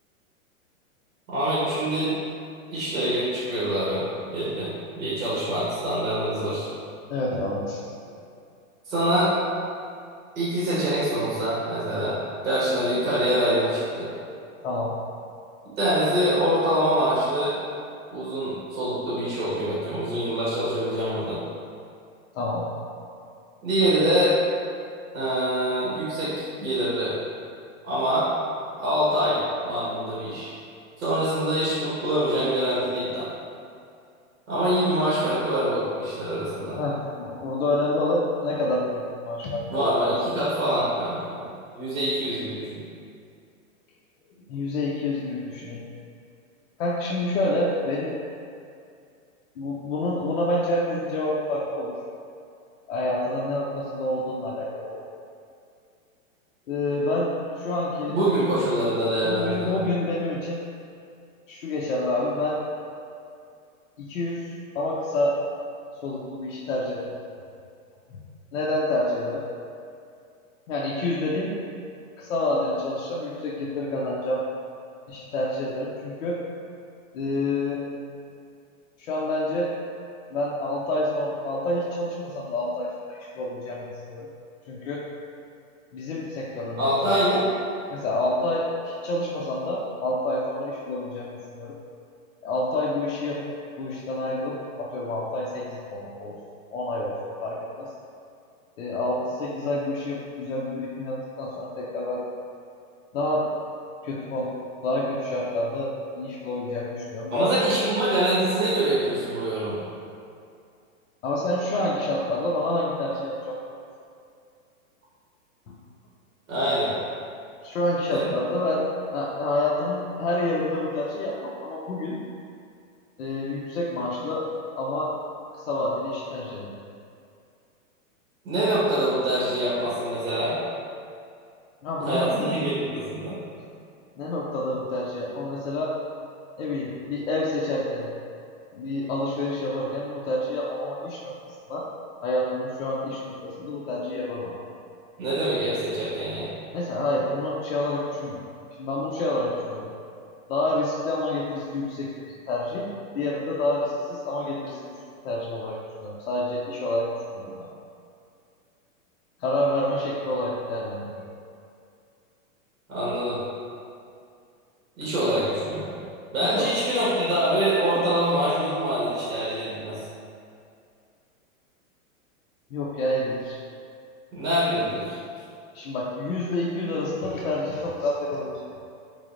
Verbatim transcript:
Ahmet şimdi işle ilgili çıkıyoruz abi belli. Bir çalışma standardımız var. Evet abi. Sana iki seçenek sunulsa mesela karşına bir kariyer ayrımı çıktı. Tamam. Bir tanesi ortalama maaşlı uzun soluklu bir iş oluyor atıyorum. Uzun yıllar çalışabileceğim burada. Tamam. Diğeri de eee, yüksek gelirli ama altı ay bandında bir iş. Sonrasında iş bulamayacağım garanti değil tam. Ama iyi bir maaş farkı var bu işler arasında. Heh. Burada önemli olan ne kadar bir maaş farkı var. Var var iki kat falan kanka. yüze iki yüz gibi düşün. yüze iki yüz gibi düşünün. Kanka şimdi şöyle benim bu, bunun, buna bence herkesin cevabı farklı olur. Hayatının ne noktasında olduğunla alakalı olur. Ee, ben şu anki Bugün koşullarında bugün, değerlendirdim. bugün benim için şu geçerli abi. Ben iki yüz ama kısa soluklu bir işi tercih ederim. Neden tercih ederim? Yani iki yüz dediğim kısa vadeli çalışacağım, yüksek getiri kazanacağım işi tercih ederim. Çünkü eee, şu an bence ben altı ay sonra, altı ay hiç çalışmasam da altı ay sonra iş bulabileceğimi düşünüyorum. Çünkü bizim sektörümüzde altı ay mı? Mesela altı ay hiç çalışmasam da altı ay sonra iş bulabileceğimi düşünüyorum. altı ay bu işi yapıp bu işten ayrılıp atıyorum altı ay sekiz olsun, on ay olsun fark etmez. E, altı sekiz ay bu işi yapıp güzel bir birikim yaptıktan sonra tekrar daha kötü daha kötü şartlarda iş bulabileceğimi düşünüyorum. Ama sen iş bulma garantisine göre yapıyorsun bu yorumu. Ama sen şu anki şartlarda bana hangi tercih yapacaksın? Aynen. Şu anki şartlarda ben ha, hayatımın her yerinde bir tercih yapmam ama bugün e, yüksek maaşlı ama kısa vadeli iş tercih ederim. Ne noktada bu tercihi yapmasın mesela? Ha, Hayatının hangi noktasında? Ne noktada bu tercih yapmam? Mesela ne bileyim bir ev seçerken, bir alışveriş yaparken bu tercihi yapmam ama iş noktasında, hayatımın şu an iş noktasında bu tercihi yapamam. Ne demek ev seçerken ya? Mesela hayır, bunu şey olarak düşünmüyorum. Şimdi ben bunu şey olarak düşünüyorum. Daha riskli ama getirisi yüksek bir tercih, diğeri de daha risksiz ama getirisi düşük bir tercih olarak düşünüyorum. Sadece iş olarak düşünmüyorum. Karar verme şekli olarak değerlendiriyorum. Anladım. İş olarak düşünüyorum. Bence hiçbir noktada abi ortalama maaş uzun vadeli iş tercih edilmez. Yok ya edilir. Nerede edilir? Şimdi bak yüz ile iki yüz arasında bir tercih çok rahat edilir.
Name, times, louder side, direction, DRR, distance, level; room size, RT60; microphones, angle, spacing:
voice 1, 1.3-2.2 2.7-4.0 4.3-4.7 5.0-6.7 8.8-9.3 10.3-12.2 12.4-14.1 15.6-17.6 18.1-21.4 23.6-24.4 25.1-27.1 27.8-28.3 28.8-30.5 31.0-33.3 34.5-36.8 39.7-41.4 41.7-42.8 58.1-59.9 86.8-87.5 107.3-109.8 116.5-116.9 118.1-118.3 128.4-130.6 132.0-133.4 145.2-146.5 162.9-163.4 165.0-166.0 166.3-170.0 174.3-175.2, right 1 dB, 75° right, -10 dB, 1.4 m, -25 dB
voice 2, 7.1-8.2 14.6-15.0 22.3-22.7 36.8-39.9 44.3-45.8 46.8-48.1 49.6-51.9 52.9-55.0 56.7-57.3 57.6-58.2 59.2-60.6 61.5-62.6 64.0-65.4 66.0-67.1 68.1-68.2 68.5-69.4 70.7-71.5 72.2-74.4 75.1-76.4 77.1-77.8 79.0-79.7 80.3-84.3 84.7-85.0 85.9-87.1 87.9-91.7 92.4-93.5 93.8-96.4 96.7-97.2 97.4-97.9 98.8-102.2 103.1-103.5 104.0-104.5 104.8-107.4 111.2-113.6 115.7-115.8 117.6-118.8 119.1-122.2 123.2-124.5 124.7-125.1 125.5-126.7 131.8-132.3 134.2-135.9 136.6-138.1 138.7-141.3 141.7-141.9 142.2-144.6 146.7-148.4 148.8-149.9 150.5-152.9 153.1-154.8 155.2-157.7 159.4-161.2 165.2-165.3 166.6-166.7 172.7-173.6 175.7-178.6, left 1 dB, 60° left, -5 dB, 0.6 m, -28 dB
3.8 x 3.1 x 2.5 m, 2.4 s
hypercardioid pair, 170°, 42 cm